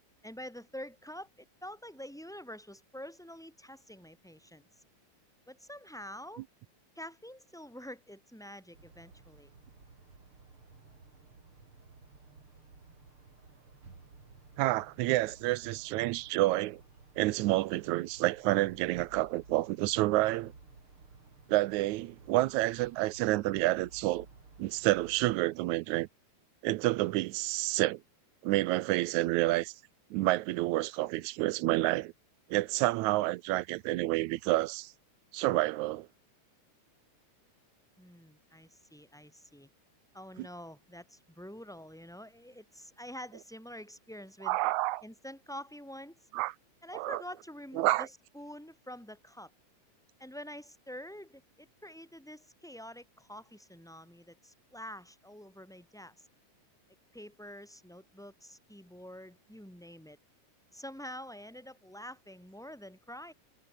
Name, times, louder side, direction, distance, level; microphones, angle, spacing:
voice 1, 0.2-4.6 5.5-6.4 6.9-9.5 38.0-39.7 40.1-44.6 45.0-46.1 46.8-49.5 50.2-56.1 57.1-60.2 60.7-63.3, equal, ahead, 4.3 m, -47 dB
sound 1, 8.7-25.5, right 4 dB, 45° right, 5.3 m, -56 dB
voice 2, 14.6-16.8 17.2-20.5 21.5-24.3 24.6-26.1 26.6-28.0 28.4-29.7 30.1-32.1 32.5-34.9 35.3-36.1 40.4-40.5 44.4-45.0 46.3-46.5 46.9-47.2 47.8-48.1, right 18 dB, 85° right, 2.0 m, -29 dB
omnidirectional pair, 3.4 m